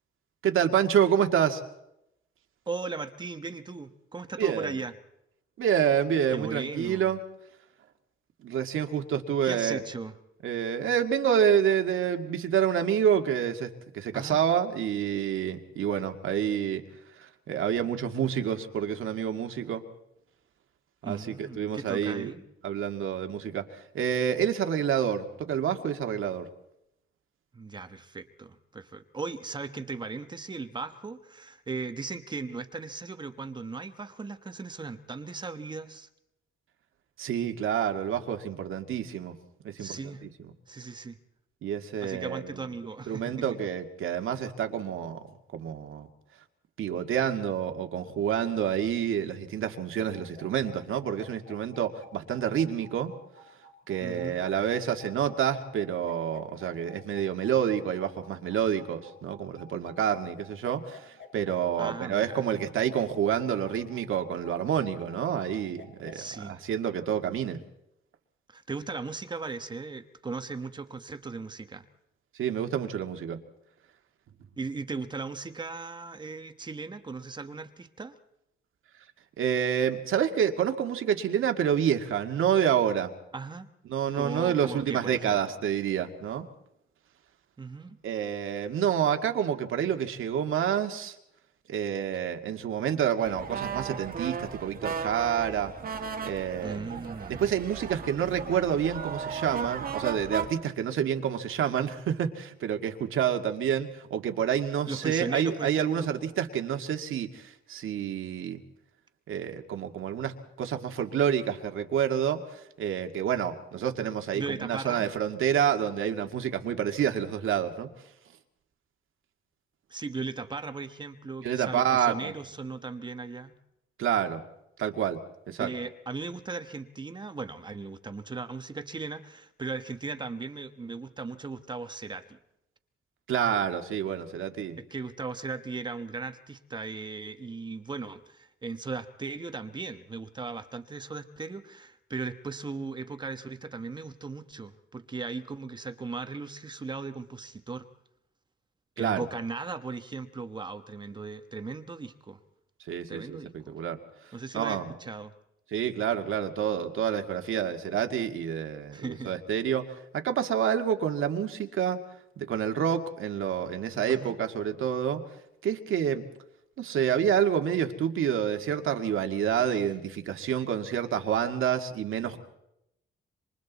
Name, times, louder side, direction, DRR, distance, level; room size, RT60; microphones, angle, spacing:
voice 1, 0.4-1.6 4.4-4.7 5.6-7.2 8.4-9.8 10.4-16.8 17.2-19.8 21.0-22.3 22.6-26.5 37.2-39.4 39.6-40.0 41.6-42.6 43.1-45.2 45.5-46.1 46.8-53.1 53.9-67.6 72.4-73.4 79.4-83.1 83.9-86.5 88.0-91.2 91.7-95.7 96.2-97.0 97.4-108.6 109.3-117.9 121.4-122.3 124.0-124.4 124.8-125.2 125.5-125.7 133.3-134.8 149.0-149.2 152.9-154.0 154.5-154.9 155.7-159.8 160.1-162.0 162.4-165.2 165.6-166.2 166.8-172.4, right 9 dB, 85° right, 6 dB, 2.1 m, -28 dB
voice 2, 2.7-4.9 6.3-7.2 9.4-10.1 14.1-14.4 21.0-22.4 27.5-36.1 39.8-40.2 40.7-41.2 42.0-43.6 54.0-54.5 61.8-62.6 66.1-66.6 68.5-71.9 74.6-78.2 83.3-83.7 84.1-85.5 87.6-88.0 96.6-97.5 104.9-106.1 114.3-115.1 119.9-123.5 125.6-132.4 134.8-147.9 149.0-152.4 153.1-153.7 154.3-155.3 158.9-159.4 164.1-164.4 169.7-169.8, right 4 dB, 20° right, 9 dB, 1.1 m, -37 dB
sound 1, 50.1-66.2, left 2 dB, 65° left, 3.9 m, -51 dB
sound 2, 93.2-100.5, right 6 dB, 45° right, 1.8 m, -36 dB
27.5 x 26.0 x 4.1 m, 0.82 s
wide cardioid pair, 165°, 20 cm